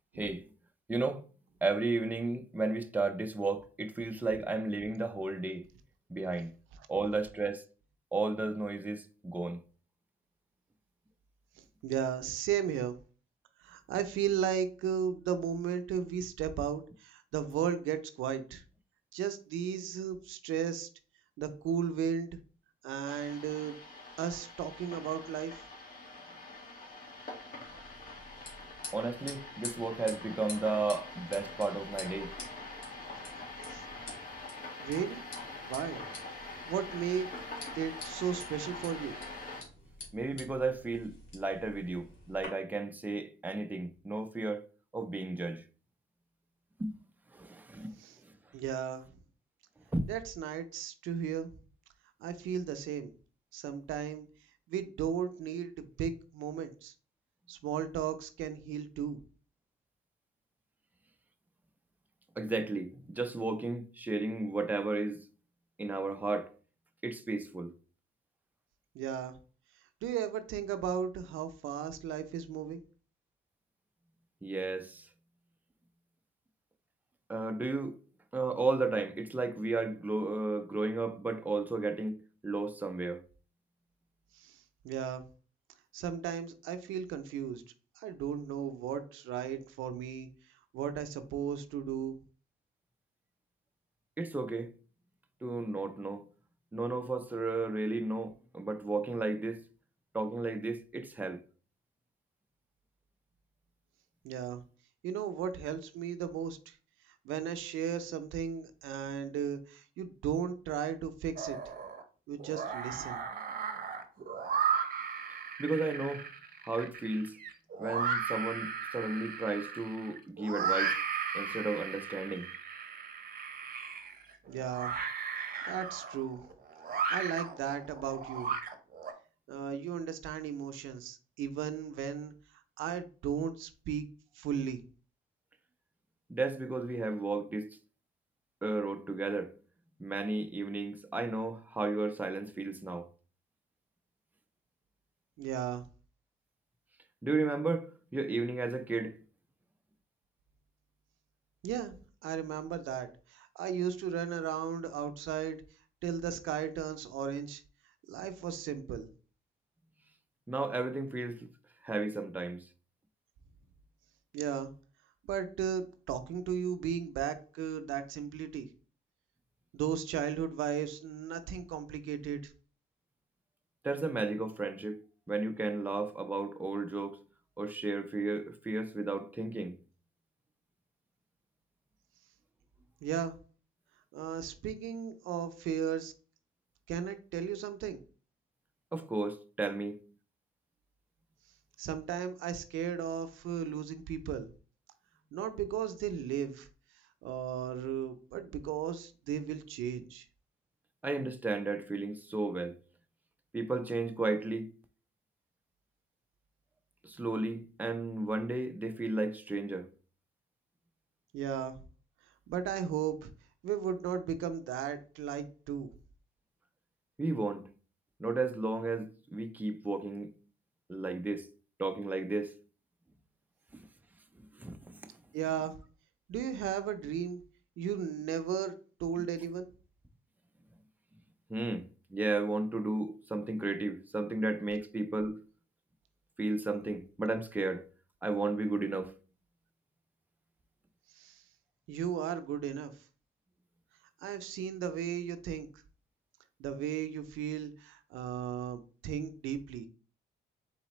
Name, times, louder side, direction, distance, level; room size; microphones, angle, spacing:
voice 1, 0.9-1.2 1.6-5.6 6.1-6.5 6.9-7.6 8.1-9.6 28.9-32.3 40.1-44.7 44.9-45.6 46.8-46.9 47.3-48.0 49.9-50.1 62.4-65.3 65.8-66.5 67.0-67.7 74.4-75.1 77.3-78.0 78.3-82.2 82.4-83.2 94.2-94.7 95.4-96.3 96.7-99.6 100.1-101.4 115.6-116.2 116.6-117.3 117.8-121.0 121.3-122.5 136.3-137.7 138.6-139.5 140.0-143.1 147.2-149.1 160.5-161.5 161.8-162.6 173.8-175.0 175.3-177.2 177.6-179.8 188.9-190.0 201.0-202.8 203.5-204.7 207.0-209.9 217.2-217.7 218.2-220.3 220.9-221.5 221.8-222.5 223.7-223.9 224.6-225.0 231.5-231.8 232.1-235.4 236.4-237.8 238.2-239.1, right 3 dB, 10° right, 0.5 m, -34 dB
voice 2, 11.8-13.0 13.6-18.6 19.1-20.9 21.4-22.3 22.8-23.8 24.2-25.6 33.6-33.9 34.8-35.2 35.6-36.0 36.7-37.3 37.7-39.2 48.0-48.2 48.5-49.1 50.1-51.5 52.2-53.1 53.5-54.3 54.7-56.9 57.5-59.2 68.9-69.3 70.0-72.8 84.4-84.6 84.8-85.2 85.9-87.6 88.0-90.3 90.7-92.2 104.2-104.6 105.0-106.8 107.2-111.6 112.3-113.2 124.5-124.9 125.7-126.4 126.9-128.5 129.5-132.3 132.8-134.0 134.4-134.8 145.4-145.8 151.6-151.9 152.2-155.6 156.0-157.6 158.1-159.1 164.3-164.7 165.3-168.7 169.7-172.4 183.0-183.4 184.1-186.1 186.9-188.0 191.8-194.5 195.3-196.7 197.2-200.2 211.3-211.8 212.5-213.3 213.6-215.9 225.3-225.7 226.3-227.4 227.8-228.7 229.0-229.7 241.2-241.4 241.9-242.9 244.2-245.7 246.6-249.9, right 9 dB, 85° right, 0.5 m, -35 dB
sound 1, 23.0-39.6, left 2 dB, 45° left, 1.7 m, -45 dB
sound 2, 27.6-42.5, left 2 dB, 75° left, 2.3 m, -49 dB
sound 3, 111.4-112.0 112.4-129.1, right 7 dB, 45° right, 0.8 m, -36 dB
4.1 x 3.9 x 3.0 m
cardioid pair, 90°, 20 cm